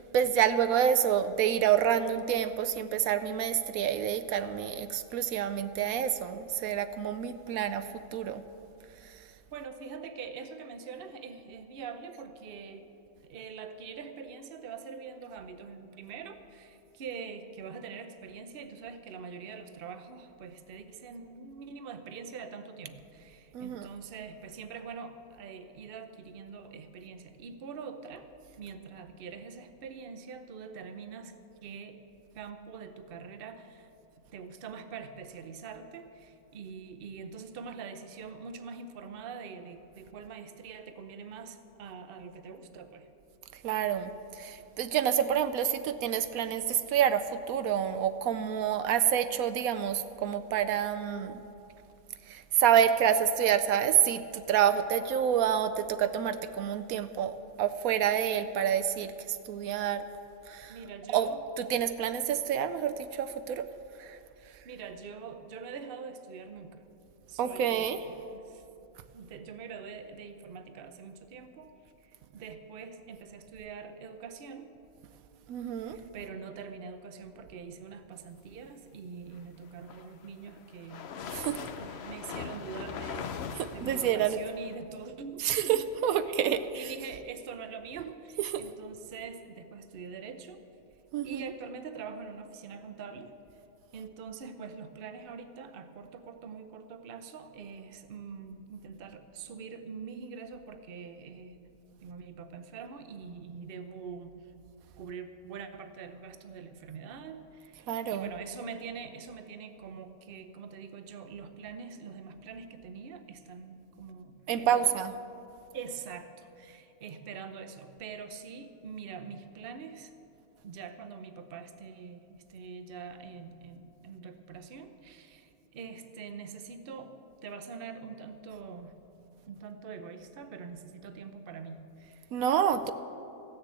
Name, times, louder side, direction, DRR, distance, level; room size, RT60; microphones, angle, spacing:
voice 1, 0.1-7.8 8.1-8.4 23.5-23.9 43.6-44.1 44.4-51.4 52.3-60.0 60.5-60.8 61.1-61.3 61.7-63.6 64.0-64.2 67.4-68.0 75.5-76.0 81.3-81.6 83.8-84.4 85.4-86.6 88.5-88.6 91.1-91.4 107.9-108.3 114.5-115.1 132.3-132.9, right 9 dB, 80° right, 11 dB, 1.0 m, -28 dB
voice 2, 9.5-12.9 13.2-28.3 28.6-32.0 32.3-33.9 34.3-43.1 60.7-61.4 61.7-61.9 64.4-66.9 67.3-68.6 69.1-71.7 72.0-74.7 75.8-81.3 81.8-83.4 83.7-85.8 86.1-90.6 91.2-93.3 93.9-101.6 102.0-104.3 105.0-115.0 115.7-120.1 120.6-127.2 127.4-128.9 129.4-132.3 132.8-132.9, right 5 dB, 50° right, 8 dB, 0.8 m, -44 dB
sound 1, 79.7-84.8, left 6 dB, 55° left, 0.8 m, -40 dB
15.0 x 6.7 x 8.2 m, 2.8 s
omnidirectional pair, 1.5 m